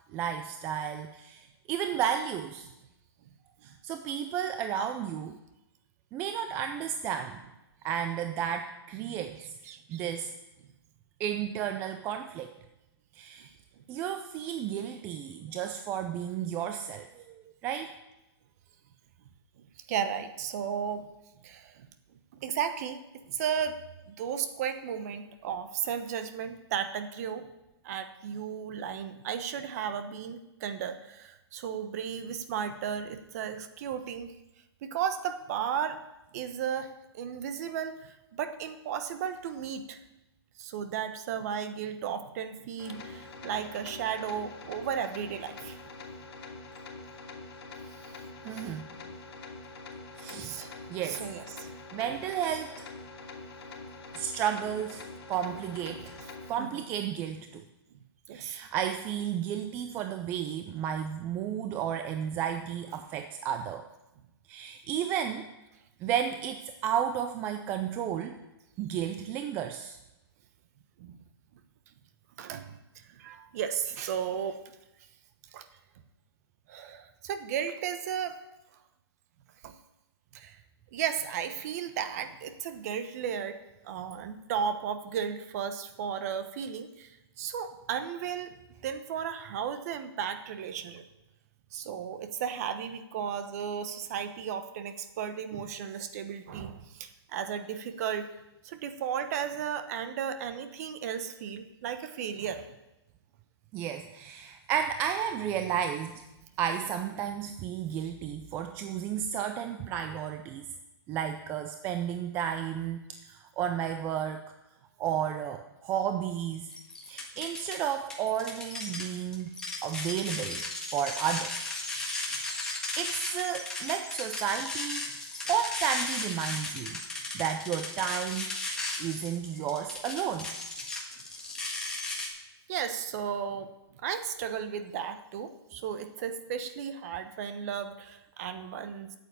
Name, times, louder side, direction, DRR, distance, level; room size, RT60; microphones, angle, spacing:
voice 1, 0.1-2.7 3.6-5.4 6.1-7.4 7.8-9.6 9.9-10.3 11.2-12.5 13.1-13.5 13.9-17.3 17.6-17.9 48.4-48.9 50.2-50.5 50.9-51.2 51.9-52.9 54.1-56.1 56.5-57.6 58.3-63.9 64.5-65.5 66.0-68.4 68.8-70.0 103.7-106.2 106.6-110.7 111.1-114.4 115.0-116.7 117.1-119.5 119.8-120.7 120.9-121.7 122.3-122.7 123.0-125.1 125.5-127.0 127.3-128.6 129.0-130.5, right 9 dB, 15° right, 7 dB, 0.4 m, -32 dB
voice 2, 9.4-10.0 19.8-21.1 21.4-21.9 22.3-27.5 27.8-34.3 34.8-36.0 36.3-40.0 40.6-45.8 48.0-48.1 48.5-48.8 50.4-51.7 56.2-56.3 56.6-56.8 57.9-58.0 58.3-58.6 71.0-71.2 72.4-74.7 75.5-75.7 76.7-78.4 79.6-79.7 80.3-80.6 80.9-83.6 83.8-88.6 88.8-91.0 91.7-98.3 98.6-102.7 132.7-139.2, right 8 dB, 35° right, 9 dB, 1.0 m, -35 dB
sound 1, 42.8-56.5, left 3 dB, 60° left, 2.8 m, -45 dB
sound 2, 116.7-117.8 118.1-132.3, left 2 dB, 5° left, 1.5 m, -35 dB
9.0 x 7.9 x 8.5 m, 0.96 s
hypercardioid pair, 155°, 14 cm